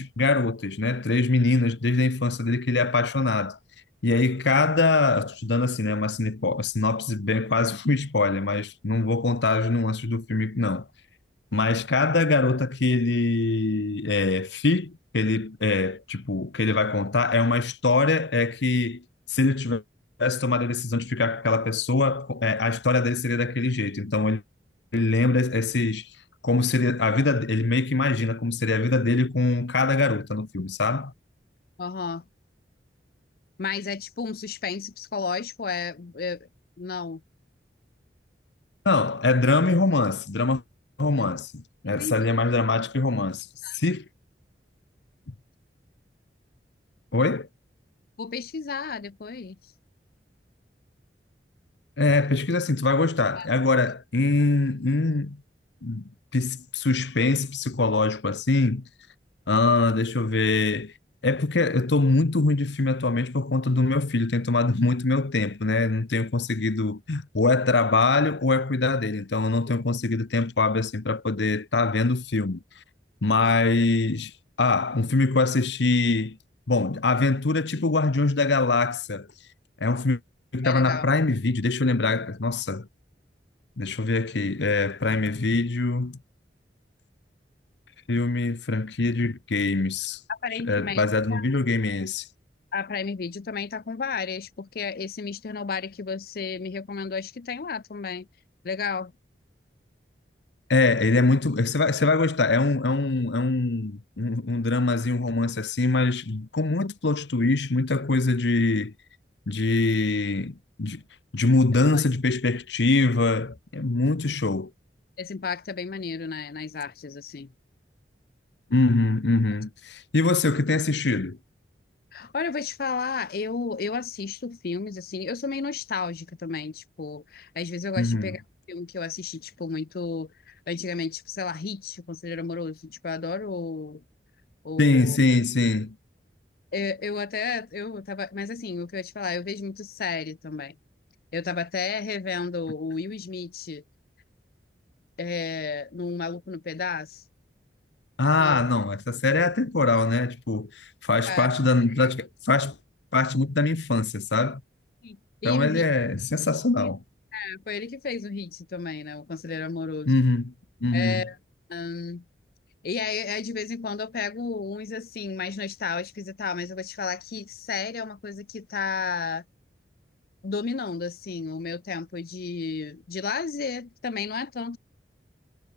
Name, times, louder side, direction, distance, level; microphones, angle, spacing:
voice 1, 0.0-3.6 4.0-10.9 11.5-19.0 19.3-19.8 20.2-24.4 24.9-26.1 26.4-31.1 38.8-40.6 41.0-43.5 43.7-44.0 47.1-47.5 52.0-55.4 55.8-56.0 56.3-58.8 59.5-60.9 61.2-72.6 73.2-76.4 76.7-79.3 79.8-80.2 80.5-82.9 83.8-86.2 88.1-90.2 90.7-92.3 100.7-108.9 109.5-111.0 111.3-114.7 118.7-121.4 128.0-128.3 134.8-135.9 148.2-152.8 153.1-154.6 155.4-157.0 160.1-160.5 160.8-161.2, left 3 dB, 85° left, 1.0 m, -23 dB
voice 2, 31.8-32.2 33.6-36.5 36.8-37.2 41.2-41.3 41.9-42.3 43.6-43.8 48.2-49.6 53.4-53.5 69.7-69.8 80.6-81.0 90.3-91.0 91.3-91.4 92.7-98.3 98.6-99.1 111.9-112.0 115.2-117.5 122.1-128.4 128.7-134.0 134.6-135.2 136.7-140.7 141.3-143.8 145.2-147.2 148.4-148.6 151.3-151.5 155.0-155.2 155.4-155.8 157.3-160.1 160.9-161.4 161.7-162.2 162.8-169.4 170.4-174.8, left 5 dB, 55° left, 0.5 m, -32 dB
head